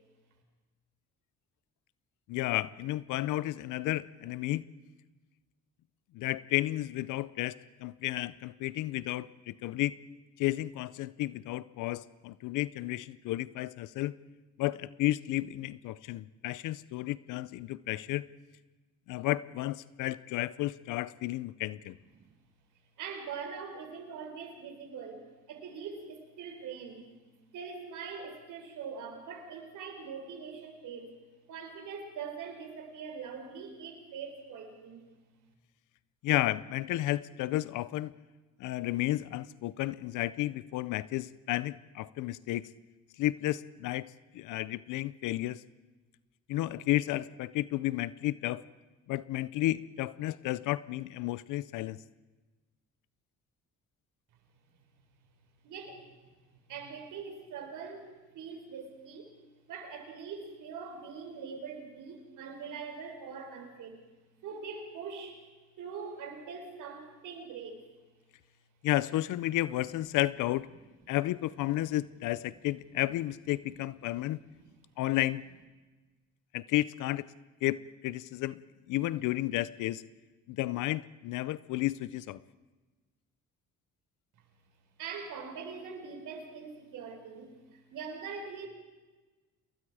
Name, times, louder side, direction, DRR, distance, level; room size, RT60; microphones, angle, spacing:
voice 1, 2.3-4.6 6.1-9.9 10.4-14.2 14.6-18.3 19.1-21.9 36.2-38.1 38.6-42.7 43.2-45.6 46.5-48.6 49.1-52.0 68.8-70.7 71.1-74.4 75.0-75.4 76.5-77.3 77.6-77.8 78.0-78.6 78.9-80.0 80.5-82.4, left 16 dB, 90° left, 18 dB, 0.6 m, -32 dB
voice 2, 23.0-27.1 27.5-31.1 31.5-35.1 55.6-56.1 56.7-59.3 59.7-64.0 64.4-65.4 65.8-67.8 71.1-71.2 74.6-74.8 85.0-88.7, right 5 dB, 85° right, 4 dB, 4.5 m, -43 dB
28.5 x 21.0 x 4.9 m, 1.3 s
cardioid pair, 90°, 30 cm